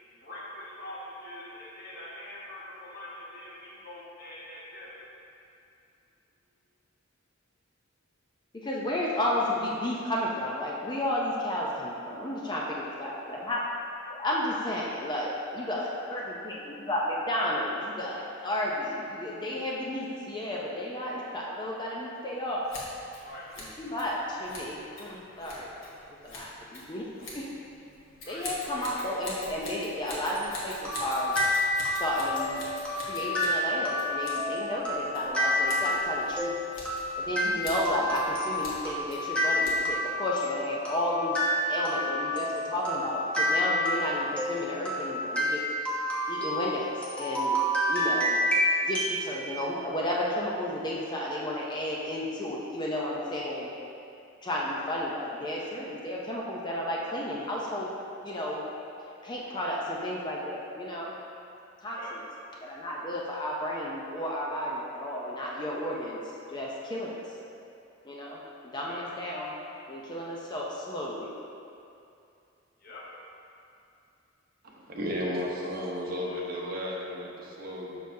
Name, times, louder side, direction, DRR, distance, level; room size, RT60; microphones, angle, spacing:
voice 1, 0.1-5.0 23.2-23.5 28.2-29.1 59.3-59.8 61.9-62.1 68.8-69.0 72.8-73.0 76.0-76.6, left 1 dB, 50° left, -7 dB, 1.4 m, -44 dB
voice 2, 8.6-13.6 14.1-16.2 16.5-16.6 16.9-22.6 23.8-25.9 26.2-27.5 28.3-31.4 32.0-32.6 33.0-36.6 37.2-41.4 41.7-45.6 46.3-47.6 47.9-48.4 48.8-53.7 54.4-57.9 58.2-58.6 59.2-61.1 61.8-62.0 62.6-67.2 68.0-69.6 69.9-71.3, left 1 dB, 25° left, -4 dB, 0.6 m, -32 dB
Scissors, 22.6-40.1, left 2 dB, 90° left, 1.3 m, -45 dB
sound 1, 30.4-49.2, left 1 dB, 5° left, 0.9 m, -29 dB
voice 3, 74.6-78.0, equal, 50° right, -3 dB, 0.9 m, -34 dB
6.4 x 6.2 x 2.7 m, 2.6 s
head